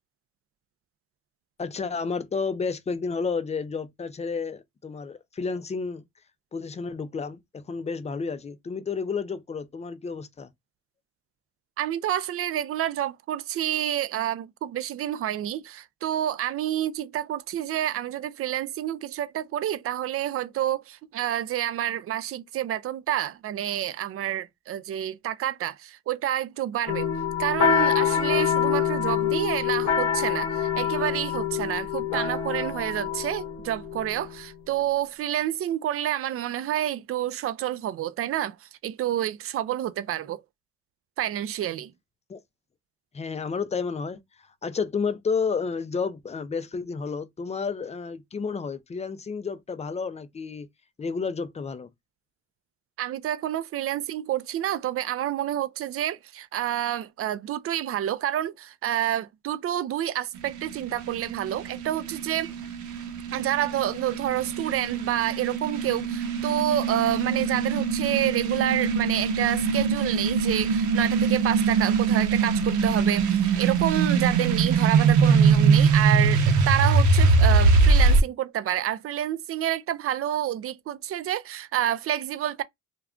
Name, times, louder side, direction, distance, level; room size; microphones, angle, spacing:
voice 1, 1.6-6.0 6.5-10.5 42.3-42.4 43.1-44.2 44.6-50.7 51.0-51.9, left 5 dB, 25° left, 0.4 m, -31 dB
voice 2, 11.8-27.1 27.4-40.4 41.2-41.9 53.0-62.5 63.3-82.6, right 12 dB, 50° right, 0.4 m, -28 dB
sound 1, 26.9-34.3, left 8 dB, 70° left, 0.9 m, -26 dB
sound 2, 60.4-78.2, right 4 dB, 75° right, 0.7 m, -22 dB
2.3 x 2.3 x 3.5 m
cardioid pair, 90°, 30 cm